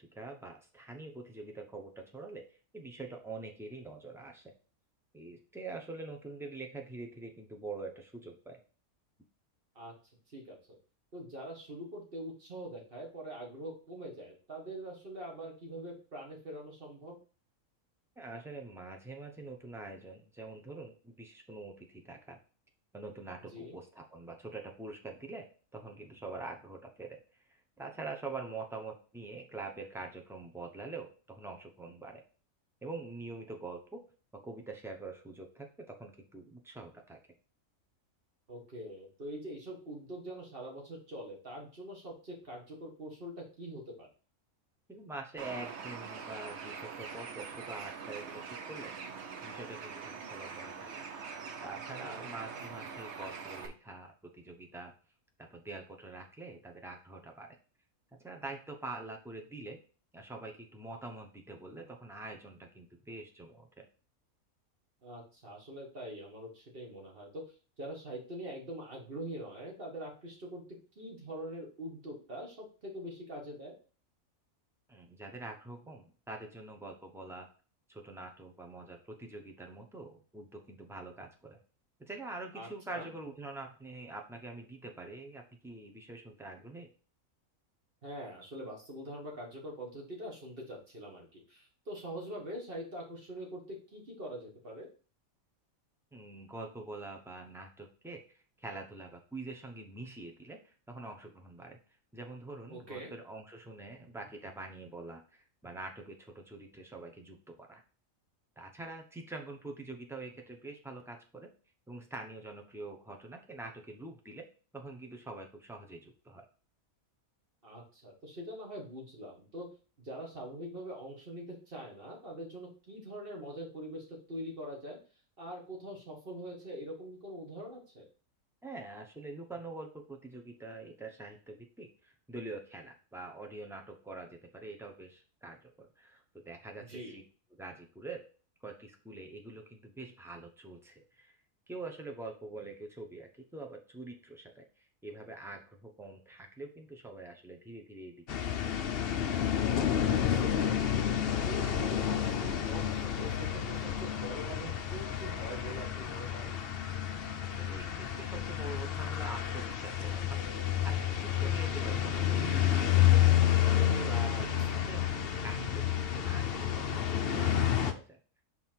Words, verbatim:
পত্রিকা বা স্থানীয় প্রতিযোগিতার খবরটা ছড়ালে এই বিষয়টা অনেকেরই নজরে আসে। এতে আসলে নতুনদের লেখা ধীরে ধীরে কিন্তু বড় একটা সুযোগ পায়। আচ্ছা, ঠিক আছে। তো যারা শুরু করতে উৎসাহ দেখায়, পরে আগ্রহ কমে যায়, তাদের আসলে আবার কিভাবে প্রাণে ফেরানো সম্ভব? হ্যাঁ, আসলে মাঝে মাঝে নতুন আয়োজন, যেমন ধরুন বিশেষ কোনো অতিথি ডাকা বা নতুন নাটক জি। উপস্থাপন বা ছোট একটা পুরস্কার দিলে তখন কিন্তু সবার আগ্রহটা ফেরে। তাছাড়া সবার মতামত নিয়ে ক্লাবের কার্যক্রম বদলালেও তখন অংশগ্রহণ বাড়ে এবং নিয়মিত গল্প বা কবিতা শেয়ার করার সুযোগ থাকবে তখন কিন্তু উৎসাহটা থাকে। ওকে। তো এই যে এইসব উদ্যোগ যেন সারা বছর চলে, তার জন্য সবচেয়ে কার্যকর কৌশলটা কি হতে পারে? কিন্তু মাসে এক দিন বা দুই সপ্তাহ পর পর ছোট আড্ডা এগুলো ঠিক করলে বিষয়টা কিন্তু তখন সবার মনে থাকে। তাছাড়া মাঝে মাঝে গল্প লেখা প্রতিযোগিতা, তারপর দেয়ালপত্র রাখলে তাদের আগ্রহটা বাড়ে। তাছাড়া দায়িত্ব পাল্লা করে দিলে আ সবাইকে একটু মতামত দিতে বললে তখন আয়োজনটা কিন্তু বেশ জমে ওঠে। আচ্ছা, আসলে তাই। আমারও সেটাই মনে হয়। তো যারা সাহিত্য নিয়ে একদম আগ্রহী নয়, তাদের আকৃষ্ট করতে কি ধরনের উদ্যোগটা সবথেকে বেশি কাজে দেয়? হুম, যাদের আগ্রহ কম তাদের জন্য গল্প বলা, ছোট নাটক বা মজার প্রতিযোগিতার মতো উদ্যোগ কিন্তু ভালো কাজ করে। চাইলে আরো কিছু আচ্ছা। কার্যকর উদাহরণ আপনি আপনাকে আমি দিতে পারি। আপনি কি এই বিষয়ে শুনতে আগ্রহী? হ্যাঁ, আসলে বাস্তব উদাহরণ বা কার্যকর পদ্ধতিটা শুনতে চাচ্ছিলাম আরকি। তো সহজভাবে সাহিত্য আকর্ষণীয় করতে কি, কি করা যেতে পারে? হুম, গল্প বলা বা নাটককে খেলাধুলা বা কুইজের সঙ্গে মিশিয়ে দিলে তখন অংশগ্রহণ বাড়ে। যেমন ধরুন ওকে। গল্পের অংশ শুনে বাকিটা বানিয়ে বলা বা নাটকের ছোট চরিত্রে সবাইকে যুক্ত করা। তাছাড়া চিত্রাঙ্কন প্রতিযোগিতাও এক্ষেত্রে বেশ ভালো কাজ করে এবং স্থানীয় জনপ্রিয় ঘটনাকে নাটকের রূপ দিলে তখন কিন্তু সবাই খুব সহজেই যুক্ত হয়। আচ্ছা, তো সেটা না হয় বুঝলাম। তো যারা স্বাভাবিকভাবে অংশ নিতে চায় না, তাদের জন্য কি ধরনের মজার পরিবেশটা তৈরি করা যায়? আর কোথাও সফল হয়েছে এরকম কি কোনো উদাহরণ আছে? হ্যাঁ, আসলে লুকানো গল্প প্রতিযোগিতা এটা সাহিত্য ভিত্তিক দলীয় খেলা বা অডিও নাটক করা যেতে পারে। এটাও বেশ কার্যকর। তো দেখা যাচ্ছে জি। শ্রীপুর, গাজীপুরের কয়েকটি স্কুলে এগুলো কিন্তু বেশ ভালো চলছে। কেউ আসলে গল্প বলে, কেউ ছবি আঁকে, কেউ আবার চরিত্র সাজায়। এভাবে আগ্রহ কম থাকলেও কিন্তু সবাই আসলে ধীরে ধীরে এদিকে আচ্ছা, তো সেক্ষেত্রে সবচেয়ে বড় বাধা কোনটি হয় বলে আপনি মনে করেন? আসলে এক্ষেত্রে সবচেয়ে বড় কথা হলো আত্মবিশ্বাসের অভাব। আর বিশেষ করে এগুলো যখন বড়রা যেভাবে কাজ করতে না জানে তখন কিন্তু সমস্যাটা দেখা যায়।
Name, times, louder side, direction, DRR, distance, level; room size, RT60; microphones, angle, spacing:
voice 1, 0.0-2.5 2.7-4.5 5.1-8.6 18.2-22.4 22.9-27.2 27.5-32.2 32.8-34.1 34.3-37.2 44.9-48.9 49.4-50.9 51.6-54.9 55.4-57.6 58.2-59.8 60.1-63.9 74.9-77.5 77.9-81.6 82.0-86.9 96.1-101.8 102.1-107.8 108.6-111.5 111.9-114.4 114.7-116.5 128.6-137.2 137.6-138.3 138.6-141.4 141.7-144.6 145.0-148.9 157.2-163.2 163.8-165.0 165.3-168.2, right 2 dB, 5° right, 2 dB, 0.6 m, -45 dB
voice 2, 10.3-10.6 11.1-17.2 23.5-23.8 38.5-44.1 52.0-52.3 65.0-67.4 67.8-70.6 71.0-73.7 82.5-83.1 88.0-94.9 102.7-103.1 117.6-119.7 120.0-125.0 125.4-128.1 136.8-137.2 150.0-150.8 151.4-156.5 164.2-164.9, equal, 40° right, -1 dB, 1.8 m, -44 dB
Bird, 45.4-53.7, right 5 dB, 55° right, 1.0 m, -43 dB
sound 1, 148.3-167.9, left 10 dB, 55° left, 0.7 m, -30 dB
5.6 x 4.2 x 4.5 m, 0.38 s
omnidirectional pair, 1.5 m